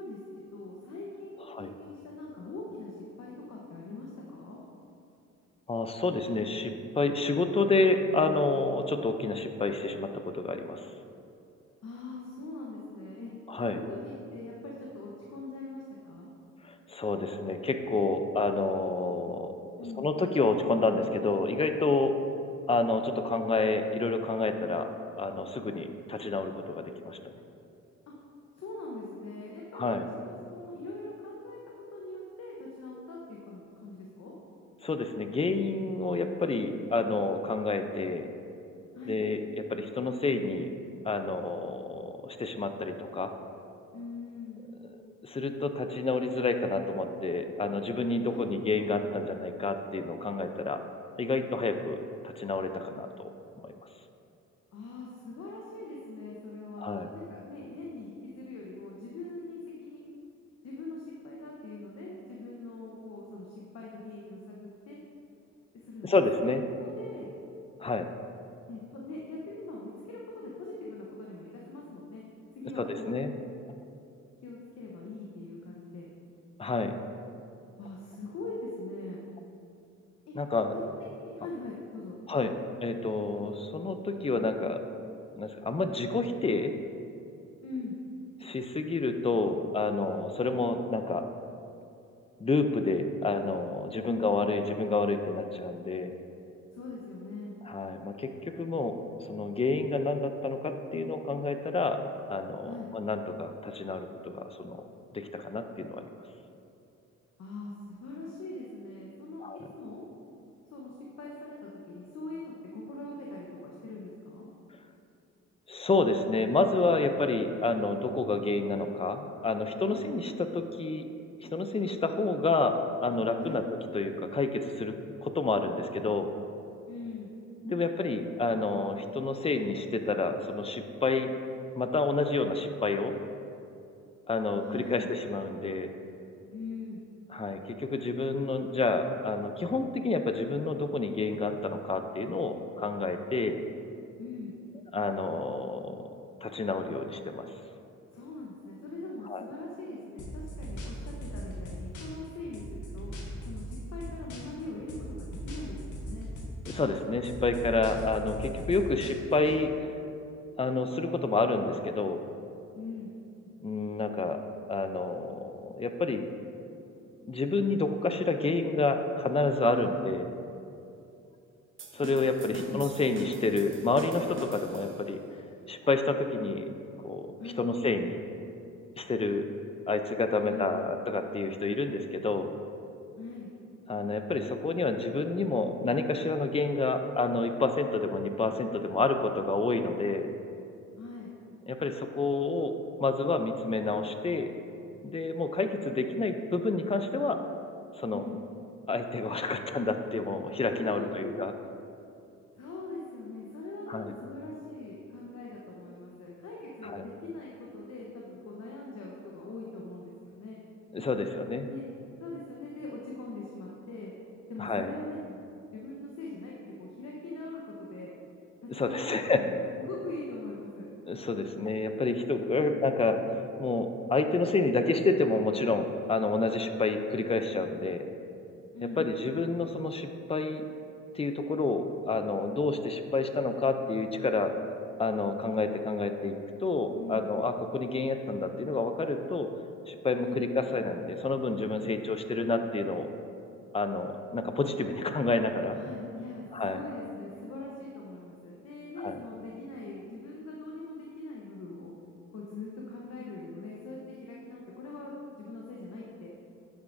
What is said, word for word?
なんですけど、最近はい。経験したなんか大きな失敗とかってありましたか？あ、そうですね、失敗仕事で、あの、ちょっと大きな失敗してしまったことがあります。ああ、そうなんですね。え、そはい。の時ってやっぱりちょっと落ち込んじゃいましたか？そうですね、結構、あの、そうん。の時は落ち込んだんですけど、意外と、あの、ちょっと考えいろいろ考えたら、あの、すぐに立ち直ることができましたね。あ、そうなんですね。え、はい。じゃあそのそのいろいろ考えたことによって立ち直ったっていうかん感じですか？そうですね、原因をやっぱり、あの、考えて、はい。で、やっぱり人のせいに、あの、してしまったりとかうーん。すると立ち直りづらいかなと思って、あの、自分にどこに原因があったんじゃないかっていうのを考えたら、意外と早く立ち直れたかなと思います。ああ、素晴らしいですね、それは。はい。なんかね、変に引きずるよりも、自分に責任自分の失敗だっていうので、自分のこう、その失敗の原因を探ってでするそうですね。することで、はい。ね、ぽね、逆にまあ見つけることでポジティブなことにも活かせますもんね。次そうはこういうですね。気をつければいいっていう感じで。はい。あ、すごいですね。え、なんか、具体的にあ、はいはい、どうぞ。はい。えっと、その時はなんか、なんすか、あんま自己否定うん。しすぎると、あの、それもなんか、ループで、あの、自分が悪い自分が悪いってなっちゃうんで、そうですよね。はい。まあ、結局もう、その原因が何だったのかっていうのを考えたら、あの、はい。まあ、なんとか立ち直ることが、その、できたかなっていうのはあります。ああ、素晴らしいですね。そのいつも、その失敗された時にそういうのって心がけたりとかしてるんですか？そうですね。まずはやっぱり、あの、どこが原因なのか、あの、人のせいにした時人のせいにした方が、あの、楽なはい。時というか、解決することもあるんですけど、うん。でもやっぱり、あの、人のせいにしてたら、その失敗また同じような失敗を、あの、繰り返しはい。てしまうんで、うん。はい、結局自分の、じゃあ、あの、基本的にはやっぱ自分のどこに原因があったのかっていうのを考えて、うん。あの、立ち直るようにしてます。そうなんですね。それでも素晴らしいですね。確かにおっしゃってたみたいに、人のせいにすると、その失敗から学びを得ることができないですもんね。そうですね、失敗から、あの、結局よく失敗、あの、することもあるんですけど、うん。うん、なんか、あの、やっぱり自分にどこかしら原因が必ずあるんで、それをやっぱり人のせいにしてる、周りの人とかでもやっぱり失敗した時に、こう、人のうん。せいにしてる、あいつがダメだとかっていう人いるんですけど、はい。あの、やっぱりそこには自分にも何かしらの原因が、あの、いちパーセントでもにパーセントでもあることが多いので、はい。やっぱりそこをまずは見つめ直して、で、もう解決できない部分に関しては、その、うん。相手が悪かったんだってもう開き直るというか、そうですよね。それはなんはい、か素晴らしい考えだと思います。解決がではい。きないことで、多分こう悩んじゃう人が多いと思うんですよね。そうですよね。ね、そうですよね。で、落ち込んでしまって、でもはい。それをね、自分のせいじゃないってこう開き直ることで立ちそうです直るっていうのはね。すごくいいと思います。そうですね。やっぱり人がなんか、もう相手のせいにだけしててももちろん、あの、同じ失敗繰り返しちゃうんで、やっぱりうん。自分のその失敗っていうところを、あの、どうして失敗したのかっていう位置から、あの、考えて考えていくと、あうん。の、あ、ここに原因あったんだっていうのが分かると、失敗も繰はい。り返さないので、その分自分成長してるなっていうのを、あの、なんかポジティブに考えながら、はい。いや、すはい、ごいですね。素晴らしいと思います。で、ね、そはい、のできない自分がどうにもできない部分をこうずっと考えるよりもね、そうやって開き直って、これは自分のせいじゃないって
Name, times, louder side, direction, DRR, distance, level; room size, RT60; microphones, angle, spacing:
voice 1, 0.0-4.6 11.8-13.3 13.6-16.3 19.8-20.1 28.6-31.6 31.9-34.3 38.9-39.2 43.9-44.6 48.3-48.5 54.7-60.1 60.6-65.0 65.8-67.3 68.7-72.2 72.5-73.2 74.4-76.1 77.8-79.2 80.3-80.4 80.7-82.2 87.6-88.0 93.9-94.5 96.7-97.6 102.7-102.9 107.4-109.4 109.7-110.0 110.7-114.5 119.8-120.1 123.4-123.6 126.9-127.3 134.5-135.1 136.5-137.0 144.2-144.5 148.1-153.1 153.4-156.3 162.7-163.1 169.6-169.9 172.5-172.8 177.4-177.7 180.3-180.9 183.2-183.5 191.0-191.3 198.1-198.4 200.7-201.3 202.6-210.6 211.7-211.8 212.2-214.1 214.5-215.2 215.7-218.1 218.7-220.9 222.5-222.8 228.7-229.1 236.9-237.3 240.2-240.4 245.7-251.9 252.3-256.4, left 3 dB, 60° left, -2 dB, 1.1 m, -42 dB
voice 2, 5.7-10.9 13.5-13.8 16.6-22.1 22.7-24.9 25.2-27.3 29.7-30.0 34.8-38.3 39.1-40.7 41.0-43.3 44.9-50.8 51.2-52.0 52.2-53.3 53.6-53.7 56.8-57.1 66.0-66.6 67.8-68.0 72.8-73.3 76.6-77.0 80.3-80.7 82.3-82.5 82.8-84.8 85.4-86.7 88.4-91.2 92.4-96.1 97.6-102.0 102.3-104.8 105.1-106.0 109.4-109.6 115.7-121.1 121.4-123.6 123.9-125.0 125.2-126.3 127.6-131.4 131.8-133.1 134.3-135.9 137.3-143.6 144.9-146.0 146.4-147.5 149.3-149.4 156.7-159.7 160.6-162.2 163.6-164.4 164.7-166.3 167.2-170.2 171.9-175.2 175.7-176.7 177.0-177.3 177.6-178.2 179.0-179.5 179.9-182.5 183.9-190.3 191.7-192.8 193.0-194.5 195.0-197.4 198.0-198.2 198.9-201.5 203.9-204.1 206.8-207.1 210.9-211.7 214.6-214.9 218.7-219.4 221.1-228.1 229.0-230.6 231.1-234.5 235.0-239.5 239.9-243.1 243.7-245.8 246.5-246.8 249.0-249.2, left 3 dB, 20° left, 8 dB, 0.5 m, -29 dB
sound 1, 150.2-152.3 152.5-154.6 154.9-157.0 157.2-159.5, equal, 75° left, 1.4 m, -39 dB
sound 2, 171.8-175.2, right 3 dB, 40° right, 1.0 m, -42 dB
11.0 x 6.8 x 2.7 m, 2.6 s
cardioid pair, 90°, 30 cm